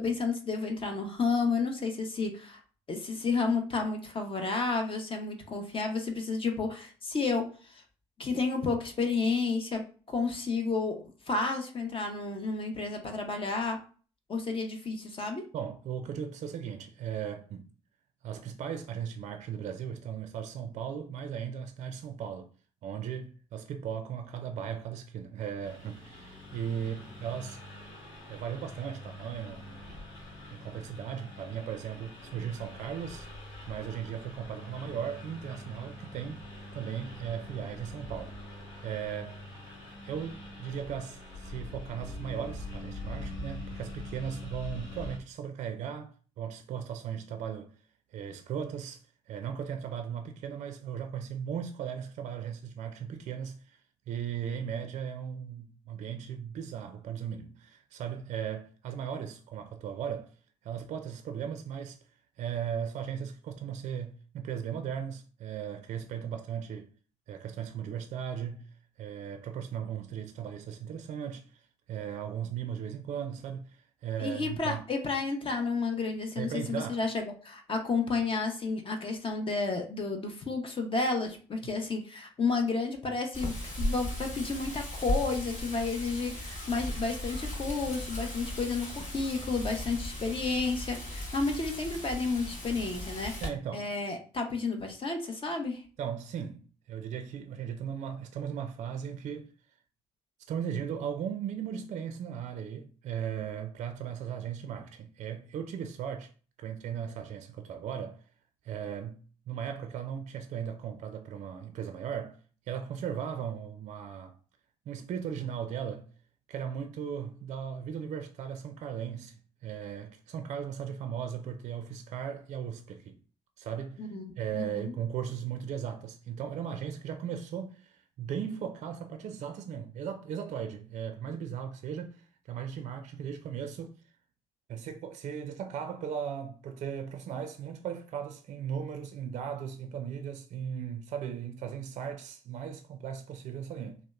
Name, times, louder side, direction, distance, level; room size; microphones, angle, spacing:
voice 1, 0.0-2.6 2.9-7.8 8.2-13.8 14.3-15.5 74.2-93.3 93.7-95.8 124.0-124.9, left 4 dB, 40° left, 0.7 m, -31 dB
voice 2, 15.5-17.7 18.2-22.5 22.8-27.6 28.3-30.0 30.5-33.3 33.7-36.4 36.7-38.4 38.8-39.4 40.0-47.7 48.1-49.0 49.3-53.8 54.1-60.3 60.6-62.0 62.4-66.9 67.3-68.7 69.0-71.6 71.9-74.8 76.4-77.0 93.4-93.9 96.0-99.5 100.5-106.3 106.6-108.2 108.6-112.4 112.7-114.4 114.9-116.1 116.5-119.4 119.6-123.2 123.6-124.1 124.4-134.0 134.7-144.0, right 8 dB, 55° right, 0.4 m, -37 dB
Engine, 25.6-45.2, left 1 dB, 85° left, 1.1 m, -44 dB
Wind, 83.3-93.5, left 1 dB, 55° left, 1.1 m, -37 dB
2.8 x 2.0 x 2.3 m
hypercardioid pair, 50°, 15 cm